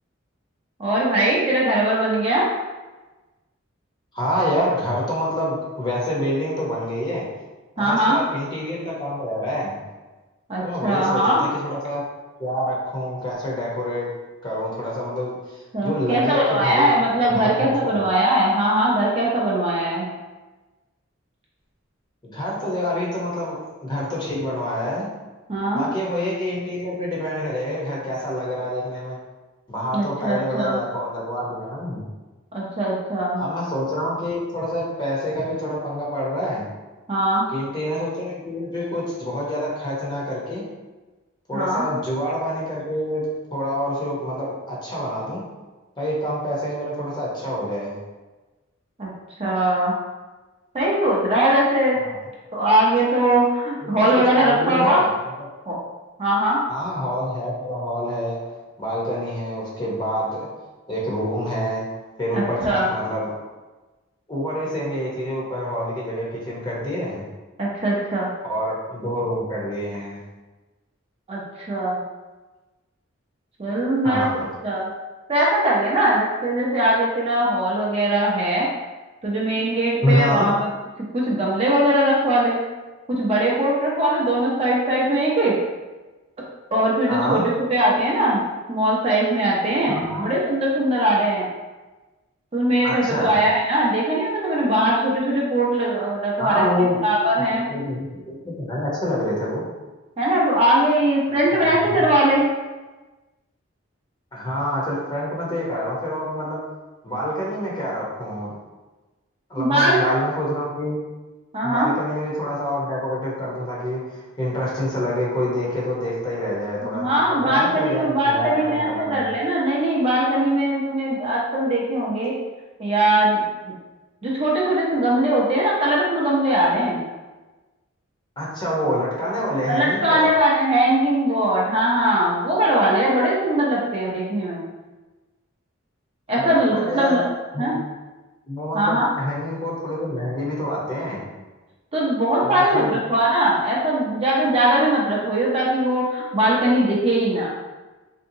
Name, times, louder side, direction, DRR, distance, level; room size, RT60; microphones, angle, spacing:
voice 1, 0.8-2.5 7.8-8.2 10.5-11.5 15.7-20.1 25.5-25.8 29.9-30.8 32.5-33.4 37.1-37.5 41.5-41.9 49.0-49.1 49.4-49.9 50.7-52.0 52.5-55.0 55.7-55.8 56.2-56.6 62.3-62.9 67.6-68.3 71.3-72.0 73.6-74.9 75.3-78.7 79.2-80.7 81.1-82.6 83.1-85.5 86.7-88.4 88.7-91.5 92.5-97.7 100.2-102.5 109.5-110.0 111.5-111.9 116.8-122.3 122.8-123.4 124.2-127.0 129.7-134.6 136.3-137.2 137.6-137.7 138.7-139.1 141.9-147.5, right 1 dB, 30° right, -4 dB, 0.6 m, -20 dB
voice 2, 4.1-7.2 7.8-9.8 10.6-12.0 12.4-14.1 14.4-16.9 17.3-18.0 22.3-25.1 25.7-29.2 29.7-32.1 33.4-36.7 37.5-40.6 41.5-43.2 43.5-45.4 46.0-48.0 52.0-52.1 53.8-55.1 56.7-58.5 58.8-60.5 60.9-61.8 62.2-63.3 64.3-67.3 68.4-70.2 74.0-74.4 80.0-80.5 87.0-87.4 89.9-90.3 92.8-93.4 96.4-97.0 97.7-99.6 101.5-102.0 104.3-106.6 107.0-108.6 109.5-111.0 111.6-119.3 128.4-130.3 136.4-137.2 137.5-137.8 138.4-141.3 142.4-143.0, equal, 20° left, -6 dB, 0.8 m, -26 dB
3.5 x 2.7 x 2.7 m, 1.2 s
head